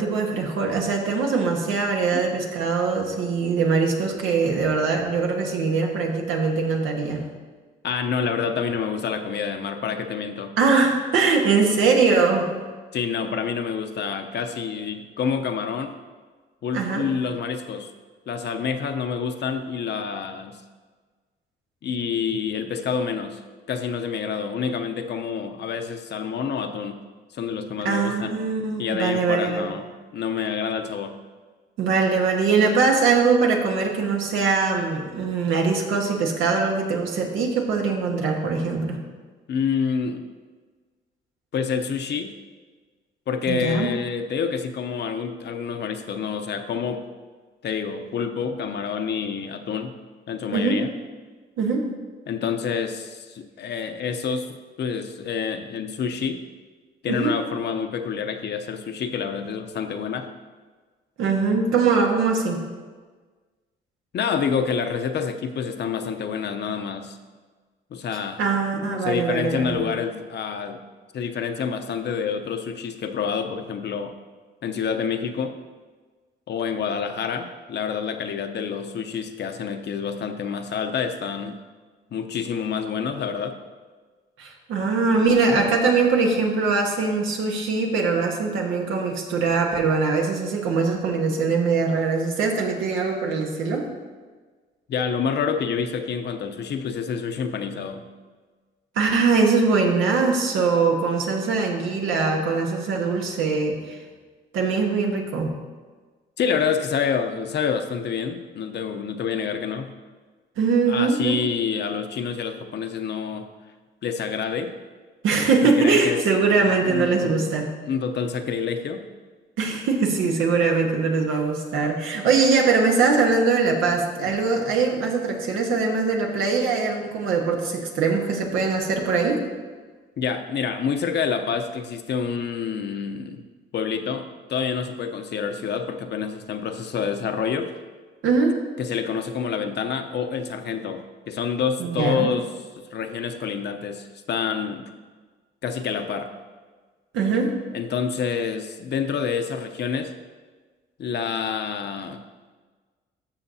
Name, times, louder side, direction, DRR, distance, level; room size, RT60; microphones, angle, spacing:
voice 1, 0.0-7.2 10.6-12.5 16.7-17.1 27.8-29.7 31.8-39.0 43.5-43.9 50.5-50.8 51.6-51.8 57.1-57.3 61.2-62.6 68.4-69.9 84.4-93.8 98.9-104.0 104.5-105.5 110.6-111.4 115.2-117.7 119.6-129.4 138.2-138.5 141.9-142.3 147.1-147.5, right 4 dB, 90° right, 1 dB, 1.3 m, -22 dB
voice 2, 7.8-10.5 12.9-15.9 16.6-17.9 18.3-20.6 21.8-23.4 23.7-27.0 27.3-28.4 28.8-29.8 30.1-31.1 39.5-40.2 41.5-42.3 43.3-47.0 47.6-50.0 50.3-50.9 52.3-56.4 57.0-60.3 64.1-67.2 67.9-68.4 69.0-70.8 71.1-74.1 74.6-75.5 76.5-81.6 82.1-83.5 85.3-85.4 94.9-98.1 106.4-109.9 110.9-113.5 114.0-114.7 115.6-116.2 116.6-117.4 117.9-119.0 130.2-133.4 133.7-137.7 138.8-144.8 145.6-146.3 147.7-150.1 151.0-152.2, left 6 dB, 60° left, 7 dB, 0.7 m, -27 dB
13.0 x 6.4 x 2.7 m, 1.4 s
cardioid pair, 90°, 20 cm